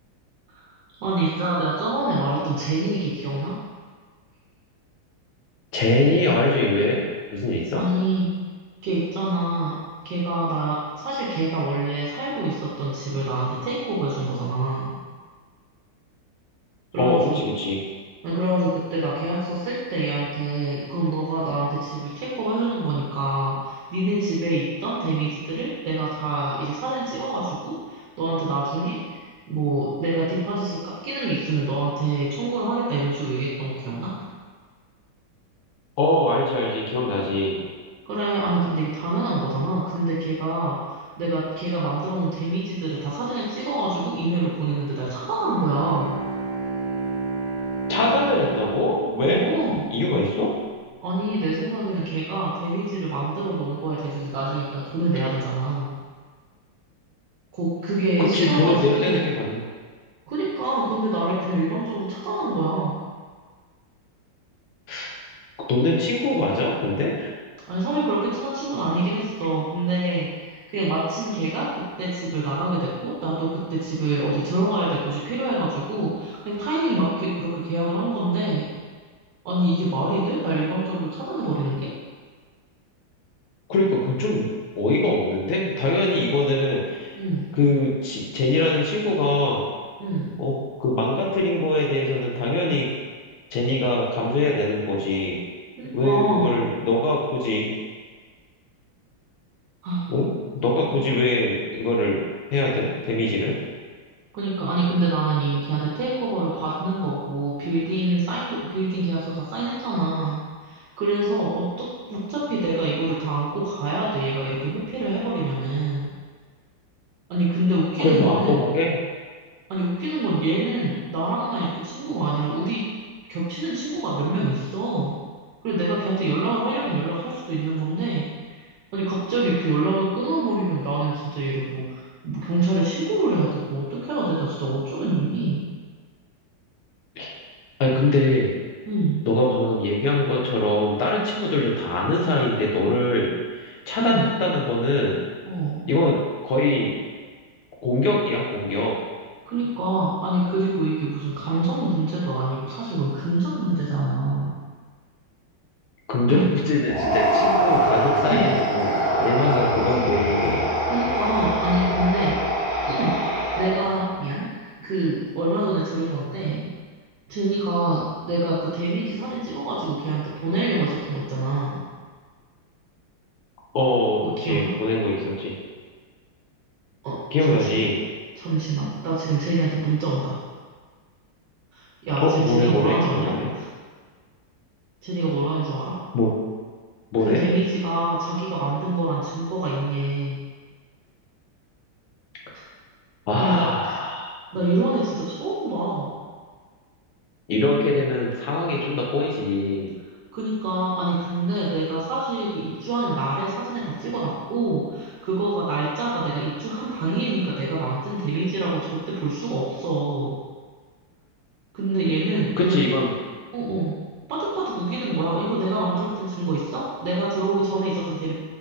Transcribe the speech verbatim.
아니, 있잖아. 내가 저번에 말했던 제니 걔 기억나? 제니 알지? 왜? 무슨 일 있어? 아니, 걔 있잖아. 걔가 나, 사실 걔가 원래 살고 있었던 집을 나한테 테이크오버 해준 거잖아. 어, 그치, 그래가지고, 그치. 아니, 그래가지고 그때 나 계약서 쓸 때 얘한테, 그럼 너가 나한테 집을 테이크오버 해주는 거니까, 니네 집에 있던 데미지들을 내가 다 이제 사진 찍어가지고, 너한테 나중에, 뭐, 내가 디파짓으로 깎이는 게 있으면 너한테 청구를 하겠다 이런 식으로 얘기했던 거 기억나? 어, 알지, 알지. 기억나지. 그래, 아니, 근데 이게 당연한 거잖아. 근데 걔가, 내가 걔가 만들어 놓은 데미지들을 다 사진을 찍어가지고 이메일로 보냈는데 날 차단한 거야. 차단을 했다고? 왜? 어. 이유가 있어? 아니, 내 생각에는 걔가 데미지를 만들어 놓은 거에 대해서 이제 나중에 일단 돈을 내야 되잖아. 거, 그게 그치, 돈을 내야 되는 게 싫어가지고. 맞는. 그니까, 근데 나를 그냥 일방적으로 차단한 거야. 너네 친구 맞아? 근데? 아니, 사실 그렇게 친한 친구는 아니긴 했어. 근데 그냥 마침 걔가 그때 집을 나가게 됐고, 나도 그때 집을 어디 들어가야 될 곳이 필요해가지고, 그냥 타이밍 맞게 그렇게 계약을 한 건데, 아니, 이게 말이 돼? 날 일방적으로 차단해버리는 게? 그러니까 그 좀 어이가 없는데? 당연히 이거는 응, 그 지- 제니라는 친구가 응. 어, 그 망가뜨린 거에 대해서는 당연히 제니가 감수해야 되는 거지. 왜 그니까, 그걸 너가 굳이, 어? 너가 굳이 왜 이거를 해야 돼? 데미지를? 그니까, 아니, 근데 나는 이미 걔한테 테이크오버를 받는 거고, 빌딩 사인도, 빌딩 계약서 다 사인했잖아. 그래서, 어떠, 어차피 내가 이거를 다 안고 가야 돼. 얘가 이렇게 회피를 해버리면은. 아니, 근데 웃기는 그래서 안고 거는, 가게? 아니, 웃기는 건 얘는 나랑만 이렇게 친구가 아니라 우리 겹치는 친구가 몇 명 있어. 그리고 내가 걔한테 연락을 하려면 연락을 할 수도 있는 건데, 아니, 갑자기 이렇게 연락을 끊어버리면 나는 진짜 얘를 뭐, 뭐 경찰에 신고를 해야 되고, 어떻게 해야 돼? 나 진짜 어쩌겠니? 아니, 근데 응, 너가 방금 얘기한 것처럼 다른 친구들도 다 아는 사이인데 너를 응, 차단했다는 거는 어. 이건 거의 공격이야, 공격. 그니까, 아니, 그리고 이게 무슨 감정 문제도 아니고, 사실 이건 금전 문제잖아. 금전 문제는 진짜 친구, 가족 사이에서도 얼마나 그건데. 그니까, 아니, 근데, 내가, 미안? 그, 얼마 전에 들은 건데, 제니가 내가 그 데미지 사진 찍어가지고 걔한테 보내려고 했었던 거 있잖아. 어, 그거 그치. 기억나? 보낸 거 있었지. 어, 잠시만. 기억나지? 잠시만. 나 지금 제니한테 문자 온다. 야, 어, 지금 뭐래, 제니가 뭐라 뭐래? 하는 줄 알아? 잠깐만. 제니가 뭐라 하는 줄 알아? 뭐, 그 뭐래? 데미지가 자기가 만든 거란 증거가 있네. 아니, 나, 아, 나 이런 애 진짜 처음 봐. 이렇게 되면 상황이 좀 더 꼬이지. 그니까, 아니, 근데 내가 사실 그 입주하는 날에 사진을 다 찍어놨고, 그거가 날짜가 내가 입주한 당일이니까 내가 만든 데미지라고 절대 볼 수가 없어. 근데 얘는 그치, 그냥, 이건, 어어, 빠득빠득 우기는 거야. 이거 내가 만들었던 증거 있어? 내가 들어오기 전에 있었던 데미,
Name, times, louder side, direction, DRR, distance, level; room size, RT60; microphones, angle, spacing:
voice 1, 1.0-3.6 7.7-8.3 8.8-15.0 16.9-17.4 18.2-34.2 38.1-46.2 49.2-49.9 51.0-56.0 57.5-59.2 60.3-63.0 67.7-78.7 79.4-81.9 87.2-87.5 90.0-90.4 95.8-96.6 99.8-100.1 100.9-101.0 104.3-116.1 117.3-118.6 119.7-122.9 123.3-125.1 125.6-128.6 128.9-135.7 138.9-139.2 144.0-144.3 145.4-145.9 149.5-154.5 156.3-156.4 158.3-158.4 160.9-162.4 162.9-166.7 167.3-171.8 174.2-174.7 177.0-177.8 178.4-180.4 181.7-183.6 185.0-186.0 187.2-190.4 193.3-194.0 194.5-196.1 200.3-210.4 211.7-212.8 213.5-214.0 214.3-218.3, right 2 dB, 70° right, -6 dB, 1.1 m, -25 dB
voice 2, 5.7-7.0 7.3-7.8 17.0-17.8 36.0-37.6 47.9-49.4 49.9-50.5 58.2-59.6 64.9-65.1 65.7-67.3 83.7-84.5 84.7-87.2 87.6-89.6 90.4-90.5 90.8-92.9 93.5-95.4 95.9-97.7 100.1-100.3 100.5-102.2 102.5-103.5 118.0-119.0 137.2-137.3 137.8-138.5 139.3-145.2 145.9-146.2 146.4-147.0 147.8-148.9 156.1-160.6 173.7-175.5 177.3-178.0 182.2-183.5 186.1-186.3 187.1-187.4 193.3-194.3 197.5-199.9 212.6-213.1 213.7-213.8, left 2 dB, 85° left, -2 dB, 1.6 m, -22 dB
Bowed string instrument, 45.4-50.4, right 3 dB, 90° right, 1.5 m, -30 dB
sound 1, 156.8-164.0, right 1 dB, 40° left, 0.7 m, -23 dB
3.9 x 3.0 x 2.4 m, 1.5 s
omnidirectional pair, 2.3 m